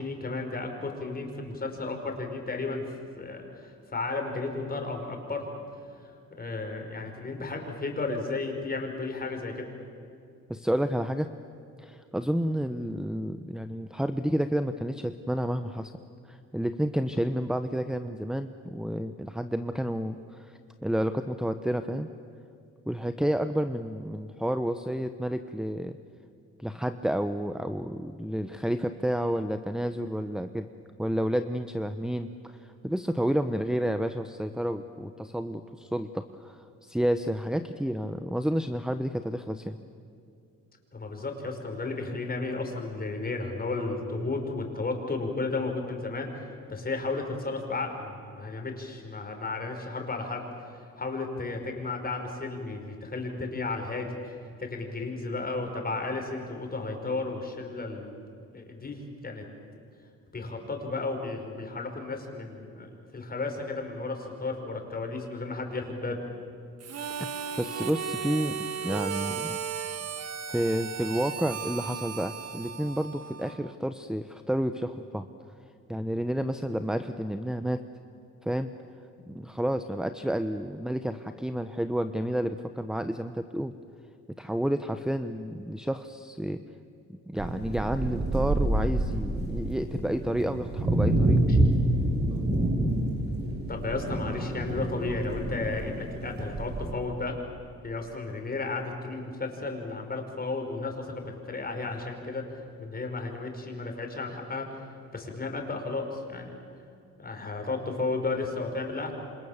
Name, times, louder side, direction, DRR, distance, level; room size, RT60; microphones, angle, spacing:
voice 1, 0.0-2.8 3.2-5.5 6.4-9.7 40.9-50.5 51.0-54.3 54.6-58.1 58.5-59.4 60.3-66.2 91.5-91.6 93.7-97.4 97.8-102.4 102.8-104.8 105.1-106.5 107.2-109.1, left 3 dB, 30° left, 3 dB, 5.6 m, -33 dB
voice 2, 10.5-11.3 11.8-15.9 16.3-22.1 22.9-25.9 26.6-30.7 31.0-39.8 67.6-69.6 70.5-75.3 75.9-77.8 78.4-78.7 79.3-83.7 84.4-86.6 87.3-91.4, equal, ahead, 9 dB, 0.9 m, -30 dB
Harmonica, 66.8-73.7, right 7 dB, 55° right, 1.5 m, -35 dB
sound 1, 87.4-96.9, right 1 dB, 35° right, 5.9 m, -27 dB
28.0 x 27.0 x 7.3 m, 2.5 s
cardioid pair, 90°, 30 cm